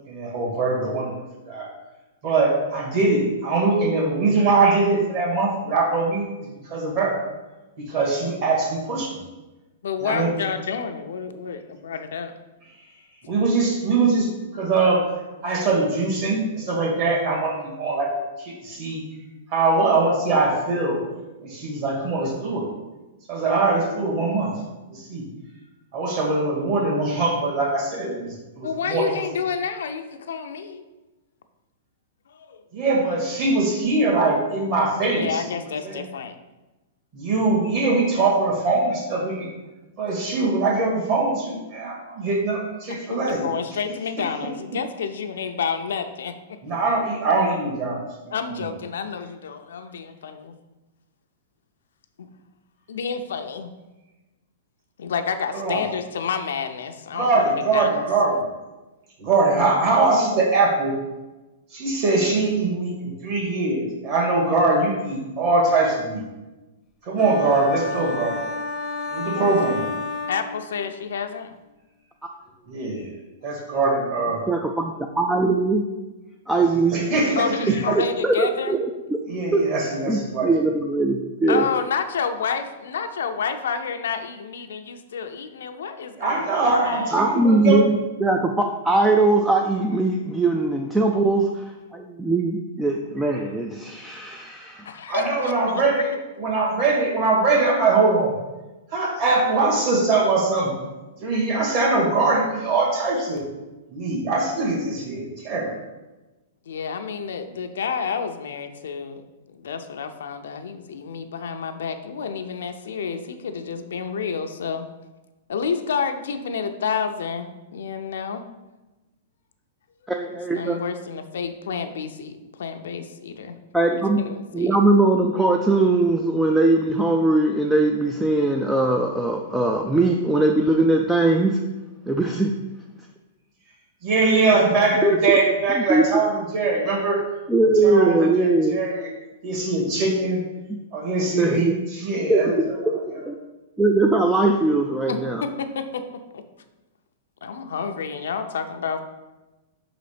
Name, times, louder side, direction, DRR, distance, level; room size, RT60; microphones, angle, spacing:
voice 1, 0.1-1.2 1.5-1.7 2.2-6.3 6.6-7.2 7.9-9.2 10.0-10.4 13.3-15.0 15.4-19.0 19.5-21.0 21.4-22.7 23.3-24.5 24.9-25.3 25.9-29.1 32.7-35.4 35.8-36.0 37.1-39.5 40.0-43.5 46.6-48.6 55.5-55.8 57.1-58.4 59.2-60.9 61.7-66.2 67.0-68.4 69.1-69.8 72.7-73.1 73.4-74.5 76.6-76.7 76.9-78.0 79.3-80.5 86.2-87.8 95.1-96.1 96.4-98.3 98.9-100.7 101.2-103.5 103.9-105.7 134.0-137.2 137.8-139.1 139.4-140.4 140.9-142.8 143.1-143.3, right 3 dB, 40° right, -2 dB, 1.9 m, -22 dB
voice 2, 9.8-12.3 12.8-13.0 28.6-30.8 32.3-32.6 35.1-36.3 42.9-46.6 48.3-50.6 52.2-52.3 52.9-53.7 55.0-58.0 69.4-69.6 70.3-71.5 77.4-78.8 81.5-87.1 94.8-95.8 106.7-114.8 115.5-118.4 120.3-123.6 123.9-124.8 145.1-146.1 146.3-146.4 147.4-149.0, left 6 dB, 85° left, 7 dB, 0.6 m, -29 dB
sound 1, 67.2-71.1, left 3 dB, 15° left, 0.7 m, -31 dB
voice 3, 74.5-75.9 76.5-77.0 78.2-78.8 79.1-79.2 79.5-79.6 80.1-81.6 87.1-88.5 88.8-91.6 91.9-94.9 120.1-120.8 123.7-124.2 124.5-131.6 132.1-132.5 135.0-135.2 135.7-136.1 137.5-138.8 140.7-140.8 141.4-141.7 142.3-142.4 142.8-143.0 143.3-143.4 143.8-145.4, right 2 dB, 5° right, 2 dB, 0.3 m, -20 dB
5.5 x 4.0 x 5.0 m, 1.1 s
hypercardioid pair, 165°, 0 cm